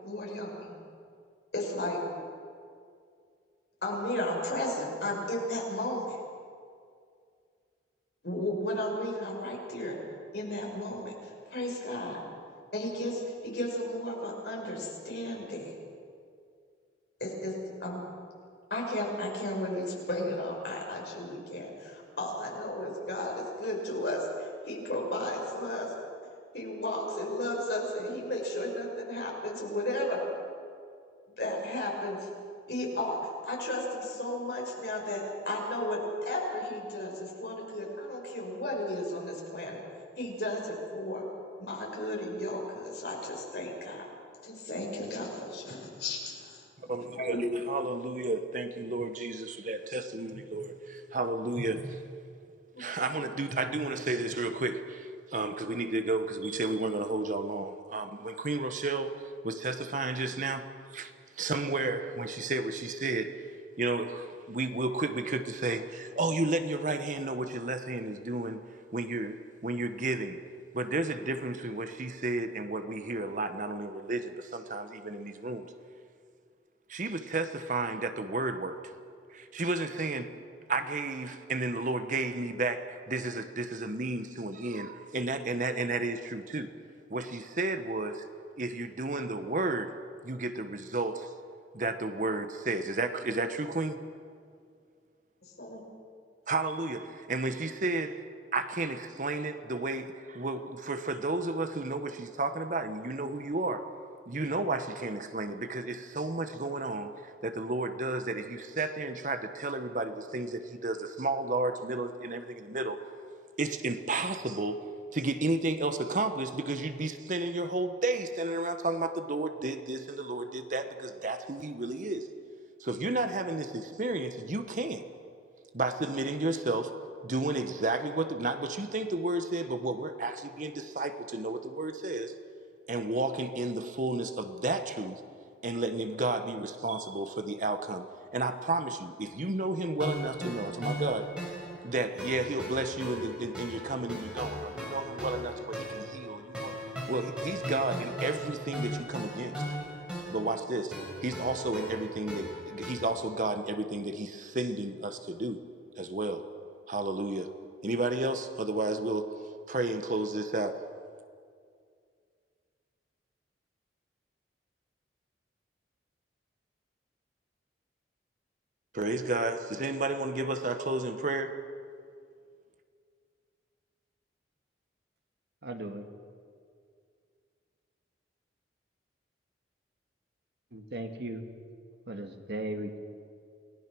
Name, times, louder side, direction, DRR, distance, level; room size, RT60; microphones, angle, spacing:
voice 1, 0.0-0.8 1.5-2.0 3.8-6.2 8.2-10.0 10.3-12.2 12.7-15.7 17.2-17.5 17.8-18.0 18.7-25.9 26.5-30.2 31.4-32.2 32.7-33.2 33.4-39.8 40.2-41.2 41.6-44.1 44.4-47.5 51.6-51.7 52.7-52.8 95.4-95.8, left 1 dB, 65° left, -1 dB, 5.8 m, -34 dB
voice 2, 46.9-47.4 47.7-52.0 52.8-59.2 59.4-60.7 60.9-63.3 63.8-68.6 68.9-70.4 70.7-75.7 76.9-78.9 79.3-80.4 80.7-86.7 87.1-88.2 88.6-89.9 90.2-91.3 91.7-94.0 96.5-98.3 98.5-103.9 104.3-113.0 113.6-114.8 115.1-122.3 122.8-125.1 125.7-132.3 132.9-135.2 135.6-141.3 141.8-146.7 147.1-149.6 150.3-155.6 156.0-156.5 156.9-157.6 157.8-159.4 159.7-160.8 168.9-171.6, right 2 dB, 45° right, 9 dB, 1.2 m, -32 dB
sound 1, 140.0-152.9, equal, 5° right, 6.2 m, -38 dB
voice 3, 175.6-176.0 180.7-181.4 182.1-183.0, right 1 dB, 70° right, 6 dB, 1.8 m, -37 dB
28.0 x 19.0 x 6.2 m, 2.3 s
head